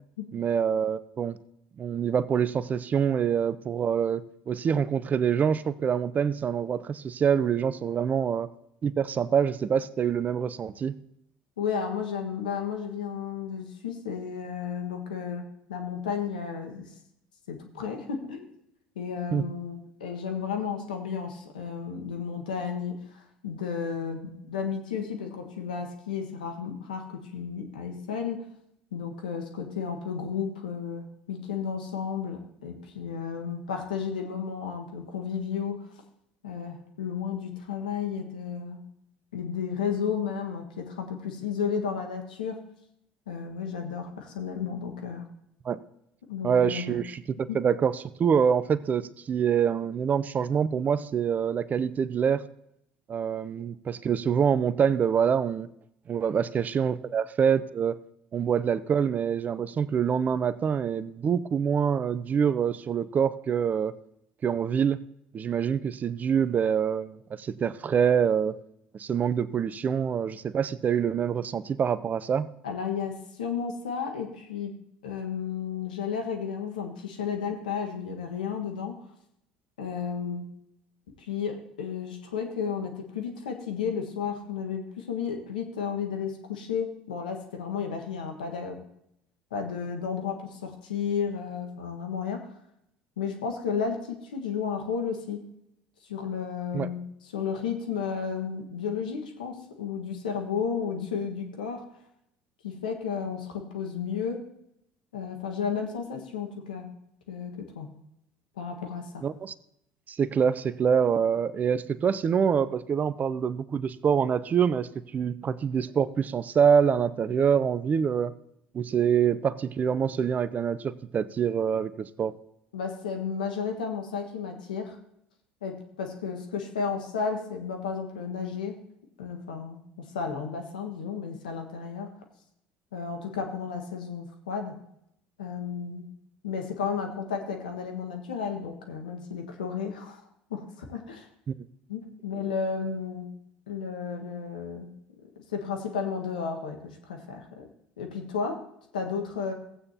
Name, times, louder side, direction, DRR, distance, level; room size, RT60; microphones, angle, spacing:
voice 1, 0.3-1.4 1.8-8.5 8.8-10.9 19.3-19.4 45.7-45.8 46.4-52.4 53.1-55.7 56.1-58.0 58.3-63.9 64.4-65.0 65.3-68.5 68.9-72.5 96.7-96.9 109.2-109.5 110.1-118.3 118.7-122.3 141.5-141.6, right 7 dB, 40° right, 16 dB, 0.6 m, -25 dB
voice 2, 11.6-16.9 17.5-18.5 18.9-28.5 28.9-35.9 36.4-38.8 39.3-42.6 43.3-45.3 46.3-47.0 47.5-47.6 72.6-74.8 75.0-79.0 79.8-80.5 81.2-88.8 89.5-92.5 93.2-95.5 96.1-101.9 102.6-104.4 105.1-106.9 107.3-107.9 108.6-109.2 122.7-125.0 125.6-128.8 129.2-132.1 132.9-134.7 135.4-136.0 136.4-140.2 140.5-141.3 141.9-143.3 143.7-144.9 145.5-147.7 148.0-148.6 148.9-149.5, left 6 dB, 85° left, 4 dB, 1.4 m, -33 dB
15.5 x 8.6 x 2.8 m, 0.76 s
hypercardioid pair, 65°, 4 cm